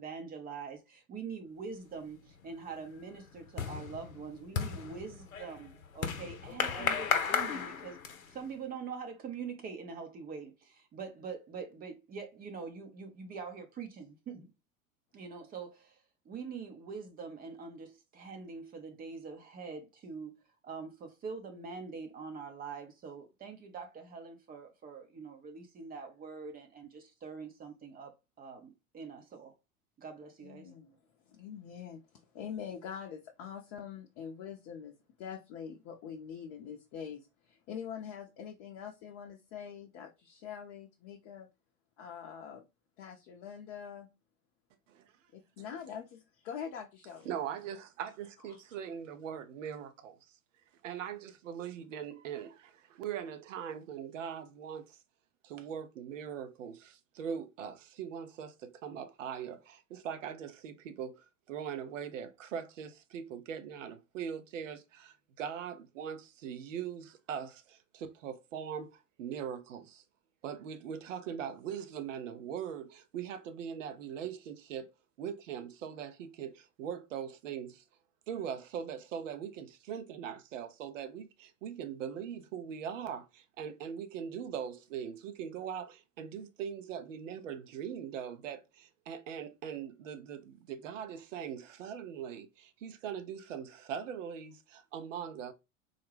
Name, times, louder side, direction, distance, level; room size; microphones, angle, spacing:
voice 1, 0.0-8.0 8.3-14.5 15.1-16.0 16.3-29.5 30.0-30.7, right 5 dB, 20° right, 0.6 m, -44 dB
sound 1, 1.9-2.3 2.6-8.4, left 6 dB, 80° left, 0.7 m, -35 dB
voice 2, 30.4-31.0 31.2-41.5 42.0-42.7 43.0-44.1 45.3-47.3 48.5-48.6, left 8 dB, 40° left, 0.7 m, -44 dB
voice 3, 47.3-50.2 50.8-55.0 55.4-70.0 70.4-77.8 78.3-95.5, right 8 dB, 65° right, 0.7 m, -41 dB
3.8 x 2.1 x 3.2 m
figure-of-eight pair, 80°, 41 cm